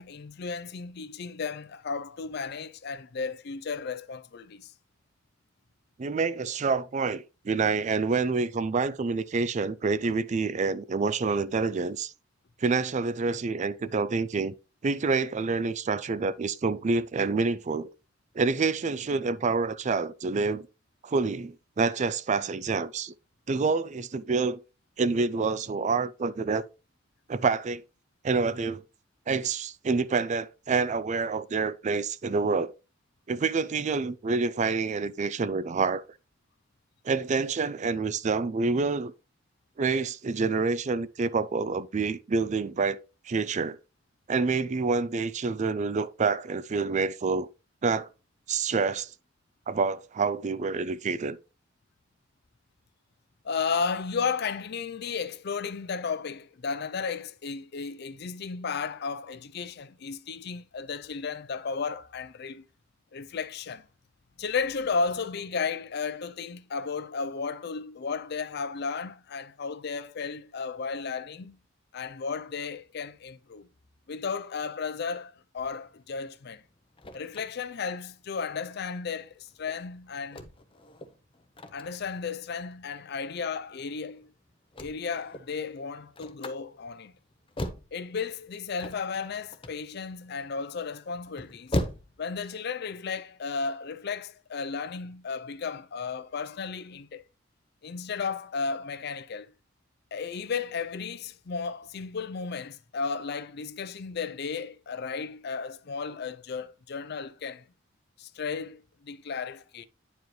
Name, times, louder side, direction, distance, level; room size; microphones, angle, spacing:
voice 1, 0.0-4.7 53.4-62.6 63.1-63.9 64.4-71.6 71.9-73.7 74.1-76.6 77.1-80.4 81.7-84.3 84.8-87.1 87.9-91.8 92.2-97.2 97.8-99.5 100.1-107.6 108.2-109.9, left 5 dB, 55° left, 0.5 m, -34 dB
voice 2, 6.0-12.1 12.6-14.5 14.8-17.9 18.4-20.7 21.0-23.1 23.5-24.6 25.0-26.6 27.3-27.8 28.2-28.8 29.3-32.7 33.3-36.0 37.0-39.1 39.8-43.0 43.3-43.8 44.3-47.5 47.8-48.1 48.5-49.1 49.7-51.4, right 4 dB, 40° right, 0.4 m, -27 dB
sound 1, 75.6-92.4, left 1 dB, 25° left, 0.7 m, -39 dB
9.2 x 4.9 x 3.1 m
head